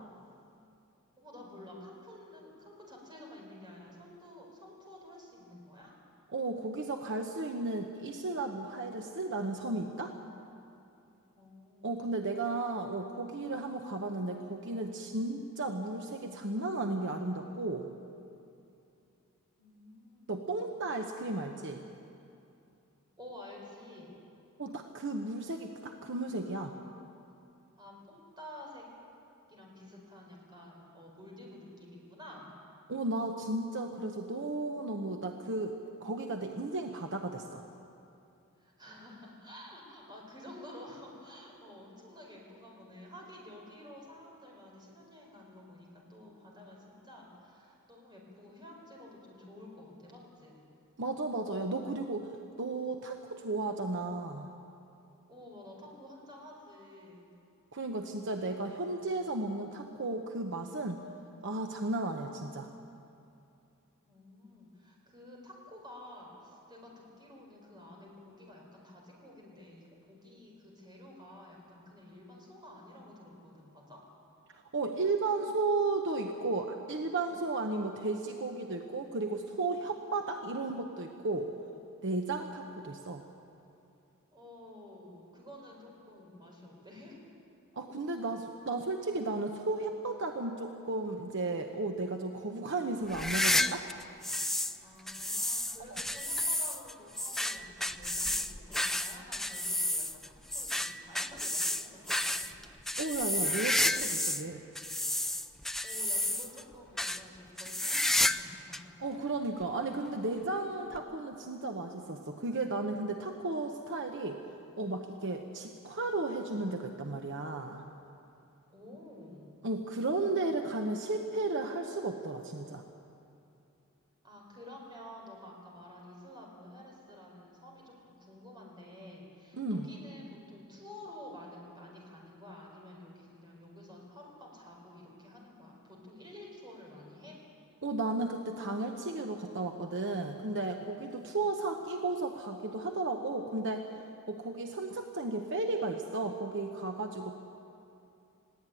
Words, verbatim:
어, 나 몰라. 칸쿤, 칸쿤 자체로만 있는 게 아니라 섬도, 섬 투어도 할 수 있는 거야? 어, 거기서 갈 수 있는 이슬라 무하이레스라는 섬이 있다? 어, 근데 내가 어, 거기를 한번 가봤는데 거기는 진짜 물색이 장난 아닌 게 아름답고 너 뽕따 아이스크림 알지? 어, 알지. 어, 딱 그 물색이 딱 그 물색이야. 아, 뽕따색이랑 비슷한 약간 어, 몰디브 느낌이구나. 어, 나 진짜 그래서 너무너무 나 그 거기가 내 인생 바다가 됐어. 아, 그 정도로 어, 엄청나게 예쁜가 보네. 하긴 여기로 사람들 많이 신혼여행 가는 거 보니까 또 바다가 진짜 너무 예쁘고 휴양지로도 좀 좋을 것 같아, 맞지? 맞아, 맞아. 야, 너 그리고 너 탁구 좋아하잖아. 어, 맞아. 탐구 한잔 하지. 그러니까 진짜 내가 현지에서 먹는 타코 그 맛은 아 장난 아니야 진짜. 음, 그 타코가 내가 듣기로는 그 안에 고기가 약간 다진 고기인데 이 고기 그 재료가 약간 그냥 일반 소가 아니라고 들었거든, 맞아? 어 일반 소도 있고 일반 소 아니면 뭐 돼지고기도 있고 그리고 소 혓바닥 이런 것도 있고 내장 타코도 있어. 어, 그거는 조금 맛이 어때? 아 근데 나, 소- 나 솔직히 나는 소 혓바닥은 조금 이제 어 내가 좀 거부감이 있어서 안 먹어봤다? 아, 그래도 소 혓바닥으로도 사실 약간 되게 되게 다양한 재료로 약간 타코를 되게 다양하게 만들 수 있겠네. 오야야 왜 그렇게 됐어 왜? 오, 야, 그거 조금 약간 좀 걸쭉한 느낌이다. 어, 그러니까. 아니, 근데 내장 타코는 진짜 맛있었어. 그게 나는 근데 타코 스타일이, 어, 막 이렇게 직화로 해주는 데가 있단 말이야. 오. 어, 그런 데를 가면 실패를 할 수가 없더라, 진짜. 아, 그러면 너가 아까 말한 이슬라 무헤레스라는 섬이 조금 궁금한데, 응. 여기는 보통 투어로 많이, 많이 가는 거야? 아니면 여기 그냥 여기서 하룻밤 자고 이렇게 하는 거야? 보통 일일 투어를 많이 해? 어, 나는 그때 당일치기로 갔다 왔거든. 근데 거기도 투어사 끼고서 가기도 하더라고. 근데 어, 거기 선착장 게 페리가 있어. 거기 가가지고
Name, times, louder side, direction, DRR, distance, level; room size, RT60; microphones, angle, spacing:
voice 1, 1.2-6.0 11.3-12.0 19.6-20.5 23.2-24.1 27.8-28.9 29.5-32.5 38.6-50.6 55.3-57.2 64.1-74.0 84.3-87.2 94.8-102.6 105.8-108.9 118.7-119.5 124.2-127.9 128.2-137.4, left 1 dB, 20° right, -2 dB, 4.8 m, -51 dB
voice 2, 6.3-10.1 11.8-17.9 20.3-21.8 24.6-26.7 32.9-35.7 36.0-37.6 51.0-52.3 52.6-54.5 57.7-61.0 61.4-62.7 74.5-81.5 82.0-83.2 87.8-93.8 95.9-96.0 103.0-104.6 109.0-114.4 114.8-117.8 119.6-122.8 129.6-129.9 137.8-143.9 144.3-147.3, right 2 dB, 55° right, 4 dB, 1.0 m, -34 dB
sound 1, 93.1-94.8 95.1-104.5 104.8-106.6 107.0-107.2 107.6-108.5 108.7-108.8 109.6-109.7 110.9-111.0, left 1 dB, ahead, 0.4 m, -31 dB
21.0 x 16.0 x 9.1 m, 2.7 s
head